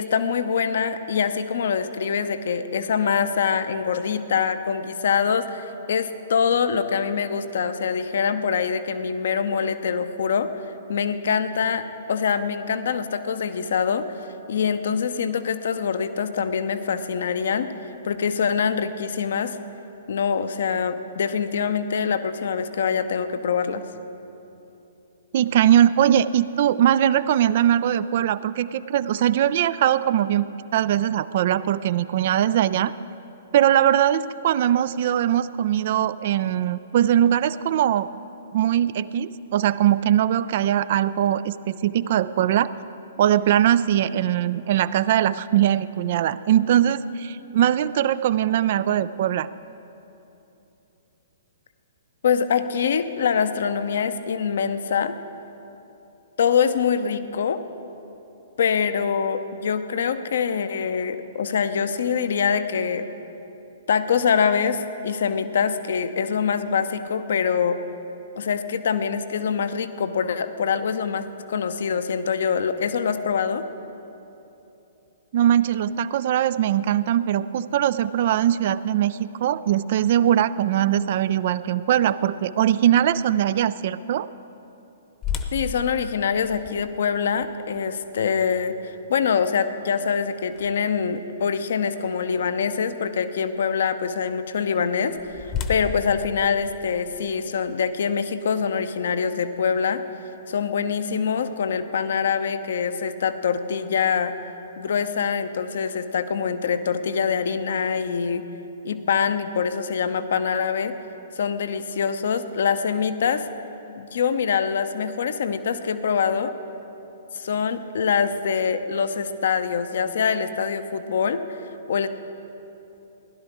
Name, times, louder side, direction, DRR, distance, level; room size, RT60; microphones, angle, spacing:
voice 1, 0.0-10.5 10.9-14.1 14.5-17.7 18.0-19.6 20.1-23.8 52.2-55.1 56.4-57.6 58.6-63.1 63.9-67.8 68.4-73.6 85.5-88.8 89.1-100.0 100.5-104.3 104.8-108.5 108.8-111.0 111.4-113.5 114.0-116.5 117.3-121.6 121.9-122.1, left 6 dB, 55° left, 10 dB, 0.7 m, -24 dB
voice 2, 25.3-30.5 30.7-32.9 33.5-38.1 38.5-42.7 43.2-49.5 75.3-84.3, right 11 dB, 45° right, 16 dB, 0.3 m, -21 dB
Fridge door, 85.2-91.2 91.7-91.8 92.4-92.6 94.7-97.4, left 6 dB, 25° left, 0.9 m, -35 dB
16.0 x 11.5 x 4.8 m, 3.0 s
figure-of-eight pair, 115°, 0 cm